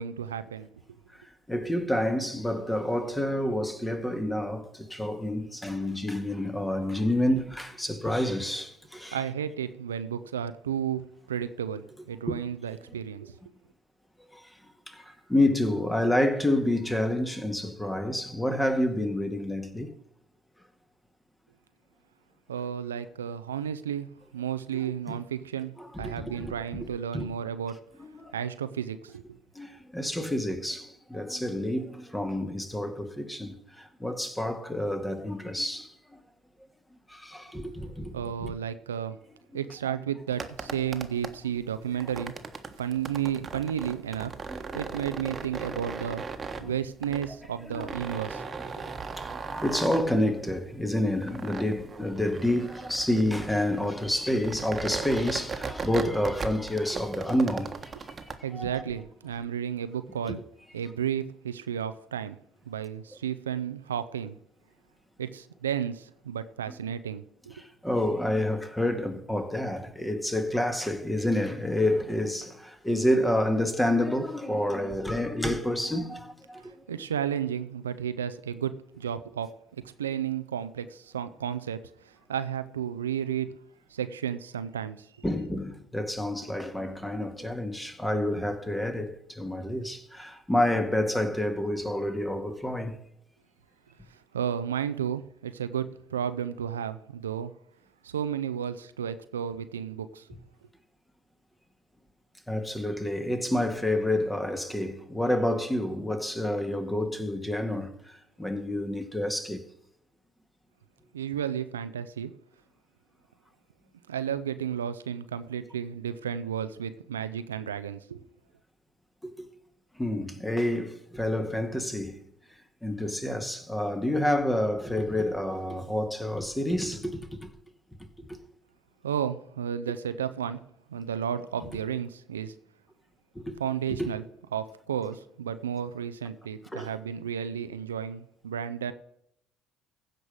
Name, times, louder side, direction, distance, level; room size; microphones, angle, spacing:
voice 1, 0.0-1.0 9.1-13.4 22.5-27.8 28.3-29.4 38.1-39.2 39.5-42.3 42.8-44.3 44.7-46.2 46.6-48.5 58.4-60.4 60.7-62.4 62.7-64.4 65.2-67.6 76.6-79.5 79.8-83.6 83.9-85.2 94.1-97.5 98.0-100.3 111.1-112.3 114.1-118.2 129.0-130.6 130.9-132.5 133.6-134.2 134.5-138.9, right 9 dB, 90° right, 0.5 m, -33 dB
voice 2, 1.2-9.2 12.3-12.4 14.3-19.9 25.1-25.2 25.8-26.9 27.1-27.3 28.0-28.4 29.6-36.2 37.1-38.1 38.4-38.5 44.5-44.8 46.6-46.7 47.7-47.9 49.2-58.2 58.5-58.7 67.6-76.7 85.2-93.0 102.5-109.6 119.2-119.5 120.0-122.2 122.8-127.4 128.2-128.3 133.4-133.5 134.0-134.1 136.7-136.9, left 1 dB, 10° left, 1.9 m, -29 dB
sound 1, 40.3-58.4, right 5 dB, 35° right, 1.4 m, -38 dB
15.5 x 5.3 x 6.1 m
hypercardioid pair, 55°, 0 cm